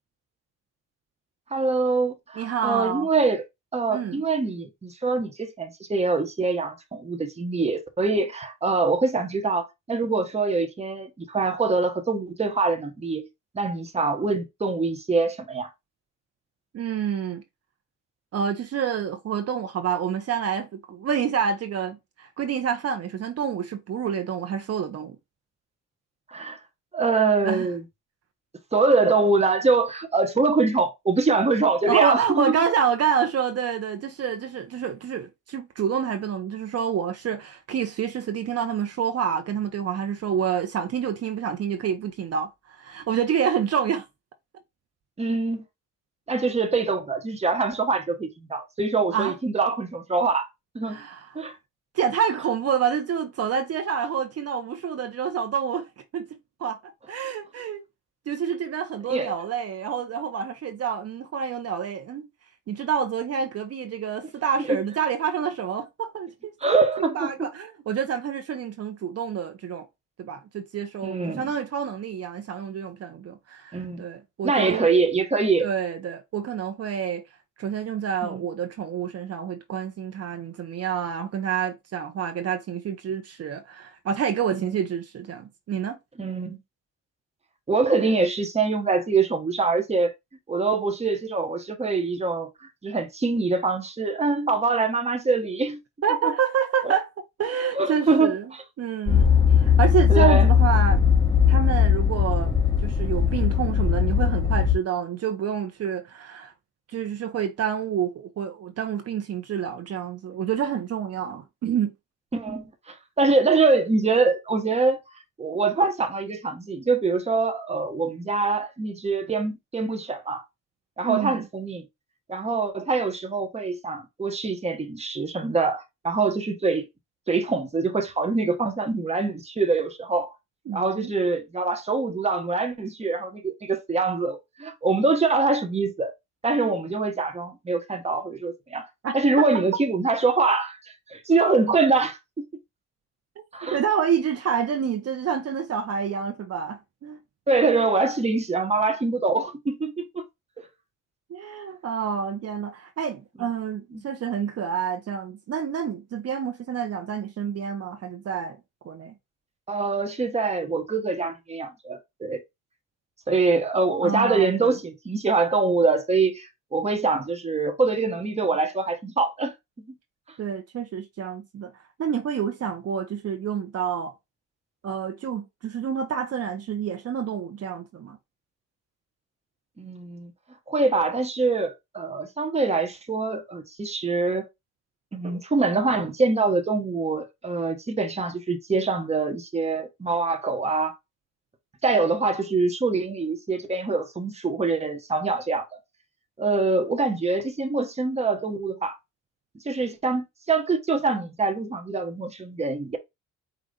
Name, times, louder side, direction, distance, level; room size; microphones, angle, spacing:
voice 1, 1.5-3.4 3.7-13.3 13.5-15.7 26.3-26.6 26.9-27.8 28.7-32.5 45.2-45.6 46.3-50.5 50.7-51.0 51.3-51.5 59.1-59.3 64.7-64.8 66.6-67.3 71.0-71.5 73.7-74.1 74.4-75.7 78.2-78.4 84.5-84.8 86.2-86.6 87.7-90.1 90.5-95.8 96.2-96.3 96.8-97.0 97.7-98.3 100.1-100.5 112.3-115.0 115.4-120.4 121.0-121.8 122.3-126.9 127.3-130.3 130.7-136.1 136.4-138.9 139.1-142.4 143.5-143.8 147.5-150.2 150.6-150.7 153.9-154.0 159.7-162.4 163.3-169.5 179.8-180.3 180.7-184.5 185.1-191.0 191.8-195.8 196.4-199.0 199.6-203.0, right 3 dB, 20° right, 1.1 m, -24 dB
voice 2, 2.4-3.1 3.9-4.2 16.7-17.4 18.3-25.2 27.4-27.7 31.9-44.0 49.1-49.4 50.9-51.5 51.9-55.9 56.1-56.3 56.6-56.8 57.1-57.8 58.3-62.3 62.7-69.9 70.2-74.8 75.6-77.2 77.6-86.0 96.0-97.1 97.4-98.4 98.8-99.3 99.6-101.0 101.5-102.6 102.8-106.5 106.9-111.9 121.0-121.4 130.7-131.1 139.0-139.5 143.4-143.5 143.7-147.2 151.3-158.6 158.8-159.1 164.0-164.7 170.4-171.7 172.0-174.1 174.8-178.2, right 8 dB, 55° right, 0.8 m, -28 dB
sound 1, 99.1-104.8, left 7 dB, 15° left, 1.2 m, -19 dB
5.1 x 2.4 x 3.9 m
cardioid pair, 90°, 30 cm